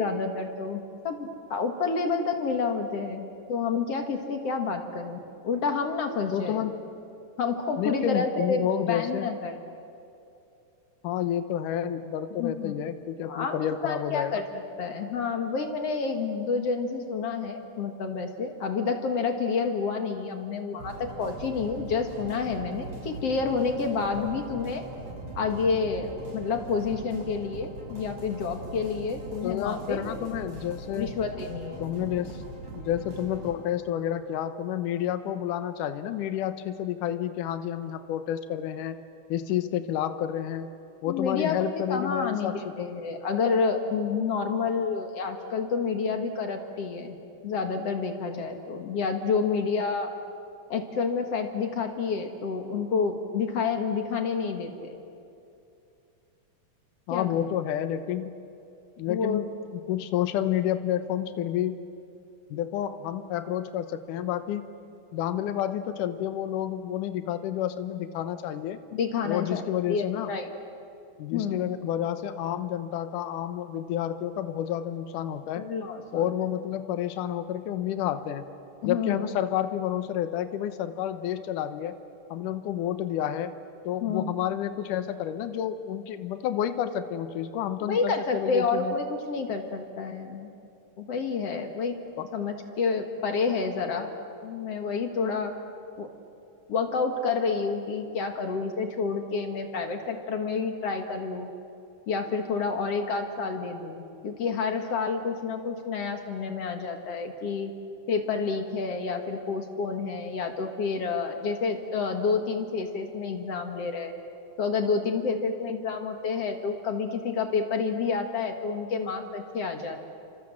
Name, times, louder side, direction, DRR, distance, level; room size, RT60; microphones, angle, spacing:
voice 1, 0.0-6.6 7.4-9.6 12.4-12.7 13.2-24.8 25.4-30.2 30.9-31.9 41.1-42.5 42.8-47.2 47.4-50.2 50.7-55.0 57.1-57.5 59.1-59.4 68.9-70.5 71.3-71.7 75.5-76.2 78.8-79.2 84.0-84.3 87.9-90.5 91.0-92.0 92.3-94.1 94.4-95.5 96.0-96.1 96.7-101.5 102.1-107.7 108.1-114.1 114.6-120.0, left 5 dB, 55° left, 5 dB, 2.5 m, -29 dB
voice 2, 6.3-6.8 7.8-9.3 11.0-14.4 29.4-31.1 31.8-32.4 32.7-39.0 39.3-40.7 41.0-42.9 57.1-58.3 59.0-59.5 59.7-61.8 62.5-64.7 65.1-68.8 69.2-70.3 71.2-75.7 76.1-78.5 78.8-82.0 82.3-83.5 83.9-89.0 92.2-92.3, left 11 dB, 80° left, 10 dB, 2.6 m, -30 dB
sound 1, 20.8-33.5, right 2 dB, 60° right, 6.5 m, -41 dB
29.0 x 26.5 x 7.6 m, 2.7 s
omnidirectional pair, 3.7 m